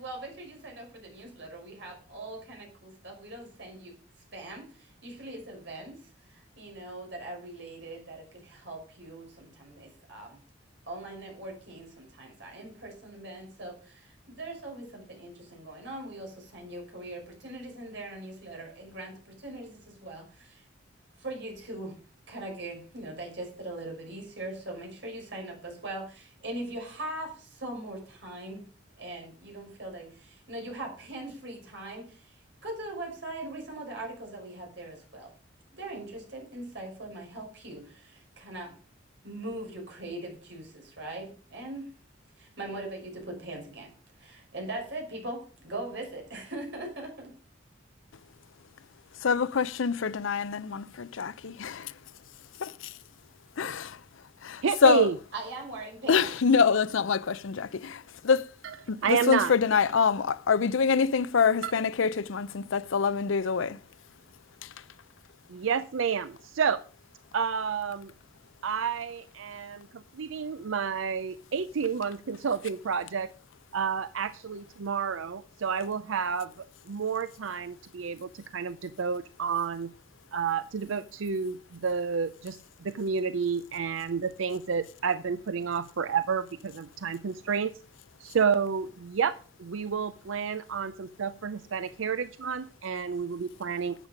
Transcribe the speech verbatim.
Well, make sure you sign up for the newsletter. We have all kind of cool stuff. We don't send you spam. Usually it's events, you know, that are related, that it could help you. Sometimes it's um, online networking, sometimes are in-person events. So there's always something interesting going on. We also send you career opportunities in there, a newsletter, and grant opportunities as well, for you to kind of get, you know, digest it a little bit easier. So make sure you sign up as well. And if you have some more time and you don't feel like, you know, you have pen-free time, go to the website and read some of the articles that we have there as well. They're interesting, insightful, and might help you kind of move your creative juices, right? And might motivate you to put pants again. And that's it, people. Go visit. So I have a question for Danai and then one for Jackie. So I am wearing pants. No, that's not my question, Jackie. This, I this am one's not. for Danai. Um, are we doing anything for our Hispanic Heritage Month since that's eleven days away? Yes, ma'am. So, um, I am completing my eighteen-month consulting project uh, actually tomorrow. So I will have more time to be able to kind of devote on, uh, to devote to the just the community and the things that I've been putting off forever because of time constraints. So, yep, we will plan on some stuff for Hispanic Heritage Month, and we will be planning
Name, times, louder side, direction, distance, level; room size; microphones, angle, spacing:
voice 1, 0.0-3.9 4.3-6.0 6.3-10.4 10.9-20.6 21.2-21.9 22.3-28.6 29.0-32.4 32.6-35.3 35.8-38.8 39.2-41.9 42.4-43.9 44.2-47.3 55.3-56.4, right 2 dB, 65° right, 5.8 m, -41 dB
voice 2, 49.2-51.9 52.6-52.7 53.6-54.0 54.4-55.1 56.1-58.5 58.9-63.8, left 5 dB, 85° left, 0.6 m, -25 dB
voice 3, 54.6-55.1 58.6-58.8 59.0-59.5 61.6-61.7 65.5-66.8 67.3-68.1 68.6-73.3 73.7-79.9 80.3-87.8 88.2-94.1, right 6 dB, 90° right, 0.5 m, -30 dB
12.5 x 8.1 x 5.1 m
head